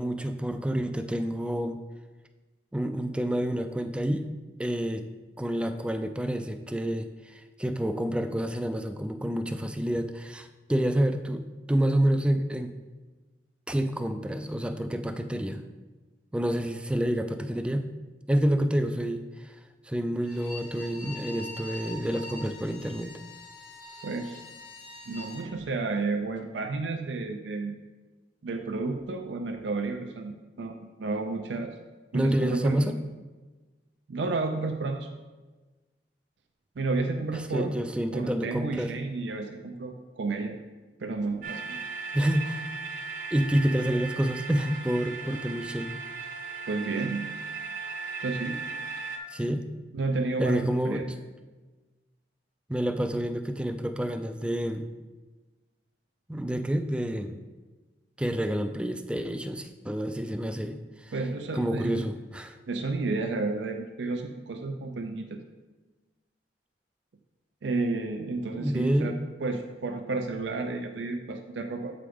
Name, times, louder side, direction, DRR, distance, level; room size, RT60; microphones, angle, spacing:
voice 1, 0.0-1.8 2.7-4.3 4.6-5.1 5.4-12.7 13.7-15.6 16.3-17.9 18.3-19.5 19.9-23.1 32.1-33.0 37.3-38.9 42.1-42.7 43.3-45.9 49.3-49.7 50.4-51.1 52.7-54.9 56.3-57.4 58.2-61.1 61.5-62.6 68.5-69.1, right 1 dB, 5° right, 7 dB, 0.3 m, -28 dB
Bowed string instrument, 20.2-25.5, left 1 dB, 65° left, 1.8 m, -44 dB
voice 2, 24.0-24.4 25.1-27.8 28.4-31.7 32.1-32.9 34.1-35.1 36.8-37.7 38.1-40.6 41.0-41.8 46.6-47.3 48.2-48.6 49.9-51.1 61.1-62.0 62.7-65.4 67.6-69.1 69.4-71.9, right 3 dB, 85° right, 4 dB, 0.5 m, -31 dB
sound 1, 41.4-49.2, right 4 dB, 55° right, 0.8 m, -37 dB
7.6 x 4.9 x 3.5 m, 1.2 s
head